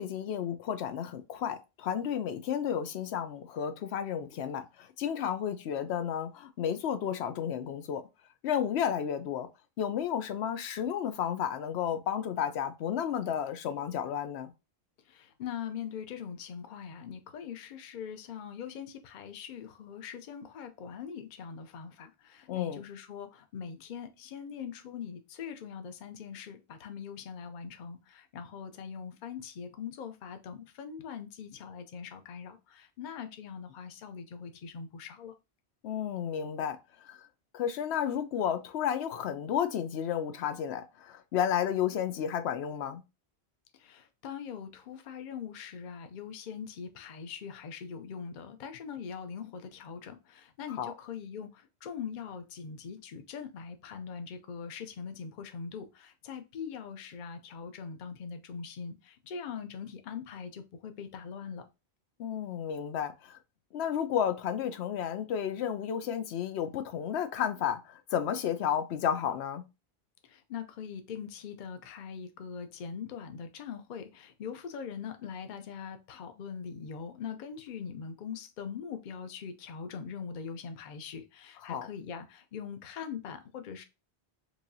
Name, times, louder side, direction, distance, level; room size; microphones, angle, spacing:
voice 1, 0.0-8.0 8.4-9.5 9.8-14.5 22.5-22.8 35.8-36.8 37.0-37.2 37.5-43.0 50.8-50.9 62.2-63.4 63.7-69.7 81.6-81.9, left 9 dB, 85° left, 0.8 m, -32 dB
voice 2, 15.1-35.3 43.7-61.7 70.2-83.8, left 7 dB, 55° left, 0.7 m, -42 dB
4.6 x 2.7 x 2.6 m
omnidirectional pair, 1.1 m